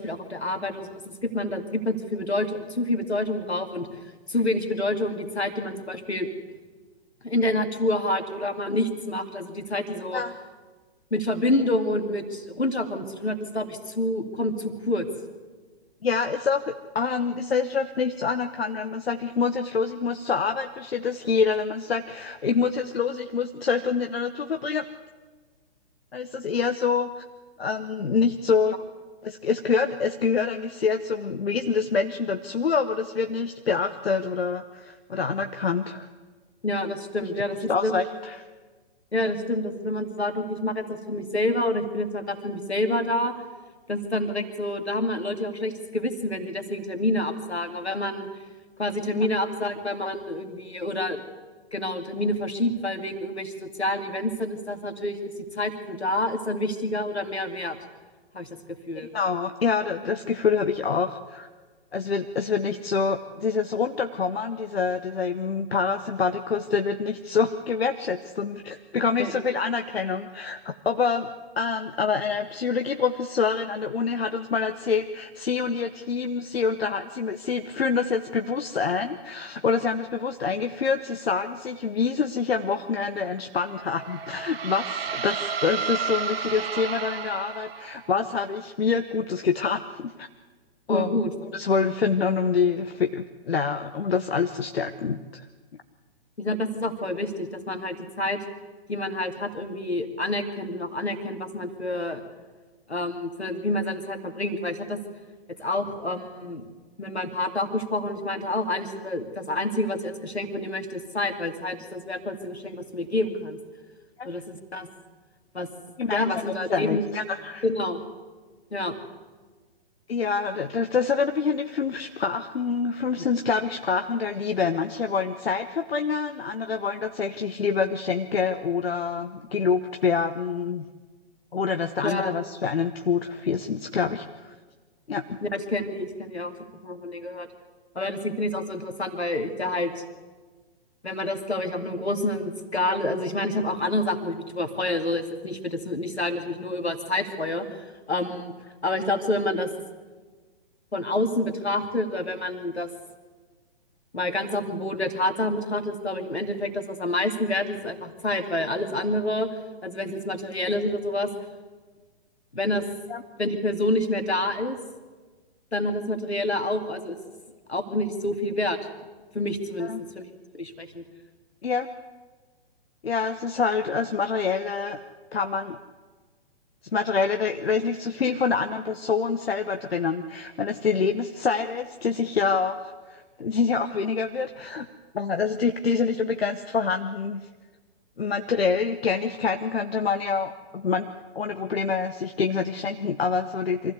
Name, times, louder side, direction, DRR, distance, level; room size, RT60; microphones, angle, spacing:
voice 1, 0.0-3.9 4.3-6.3 7.2-10.2 11.1-15.1 36.6-38.0 39.1-43.3 43.9-48.3 48.8-51.2 51.7-57.8 58.3-59.1 69.2-69.3 90.9-91.3 96.4-98.4 98.9-102.2 102.9-105.0 105.6-106.6 107.0-113.6 114.2-114.9 115.5-115.7 116.1-117.0 117.6-118.0 118.7-119.0 132.0-132.3 135.4-136.5 136.8-137.5 137.9-140.0 141.0-148.5 148.8-149.7 150.9-152.9 154.1-159.5 159.8-161.3 162.5-162.9 163.4-164.8 165.7-167.2 167.7-168.8 169.3-170.3 170.6-171.0, left 1 dB, 85° left, 6 dB, 2.6 m, -28 dB
voice 2, 16.0-24.8 26.1-27.2 27.6-28.8 29.2-36.1 37.7-38.4 59.0-61.5 61.9-71.3 71.6-90.3 90.9-91.2 91.5-95.4 114.2-114.3 116.0-116.3 116.7-117.6 120.1-130.8 131.5-134.5 135.1-135.4 163.1-163.2 169.8-170.0 171.6-171.9 173.0-175.0 175.3-175.8 176.9-184.9 185.1-187.4 188.2-191.1 191.3-193.9, left 5 dB, 70° left, 7 dB, 1.1 m, -26 dB
sound 1, 83.7-88.1, right 6 dB, 65° right, 1.2 m, -31 dB
24.0 x 15.0 x 8.2 m, 1.4 s
figure-of-eight pair, 125°, 32 cm